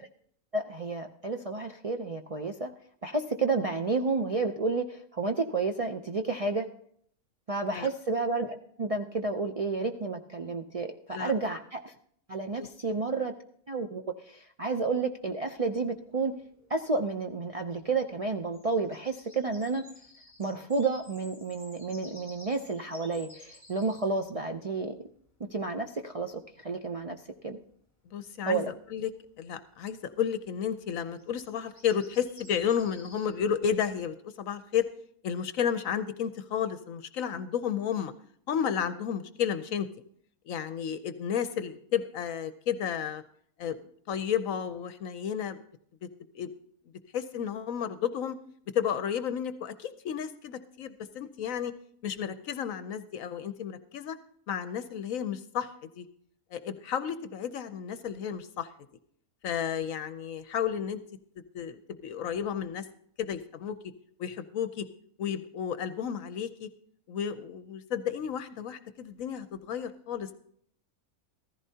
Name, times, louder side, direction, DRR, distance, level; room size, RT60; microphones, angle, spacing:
voice 1, 0.5-2.7 3.0-6.7 7.5-11.9 12.3-13.3 13.7-16.3 16.7-19.9 20.4-25.1 25.5-27.2 27.4-27.6 28.4-28.7, right 3 dB, 60° right, 2 dB, 0.3 m, -31 dB
sound 1, 14.8-14.9 15.2-25.5 26.1-26.2 26.5-26.6 26.9-27.0 28.8-28.9 29.3-29.5 30.1-33.3, left 1 dB, 10° right, 6.7 m, -55 dB
voice 2, 28.1-29.1 29.4-34.9 35.2-38.1 38.5-39.9 40.5-43.2 43.6-43.8 44.1-45.6 46.0-46.1 46.3-46.5 47.1-48.4 48.7-51.7 52.0-54.2 54.5-56.1 56.5-58.7 59.4-61.0 61.5-62.8 63.2-63.8 64.2-64.9 65.2-66.7 67.1-70.4, left 8 dB, 70° left, 11 dB, 1.0 m, -32 dB
14.5 x 14.5 x 2.8 m, 0.64 s
omnidirectional pair, 1.5 m